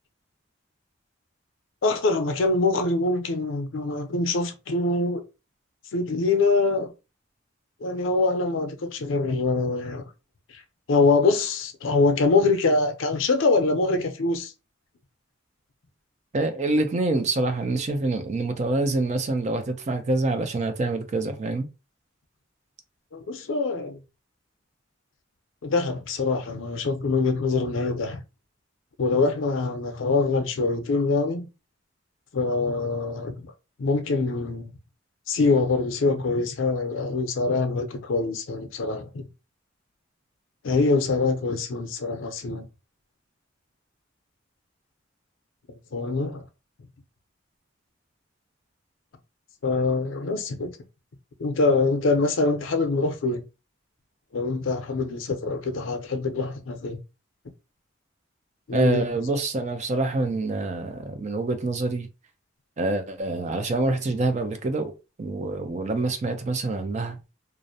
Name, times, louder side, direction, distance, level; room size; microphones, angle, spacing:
voice 1, 1.8-5.2 5.9-6.9 7.8-10.1 10.9-14.5 23.1-24.0 25.6-28.2 29.0-31.5 32.3-33.5 33.8-34.7 35.3-39.3 40.6-42.7 45.9-46.4 49.6-50.8 51.4-53.4 54.3-57.0 58.7-59.0, left 3 dB, 85° left, 0.5 m, -24 dB
voice 2, 16.3-21.7 58.7-62.1 62.8-64.9 65.2-67.2, right 2 dB, 35° right, 0.4 m, -26 dB
2.4 x 2.0 x 2.6 m
head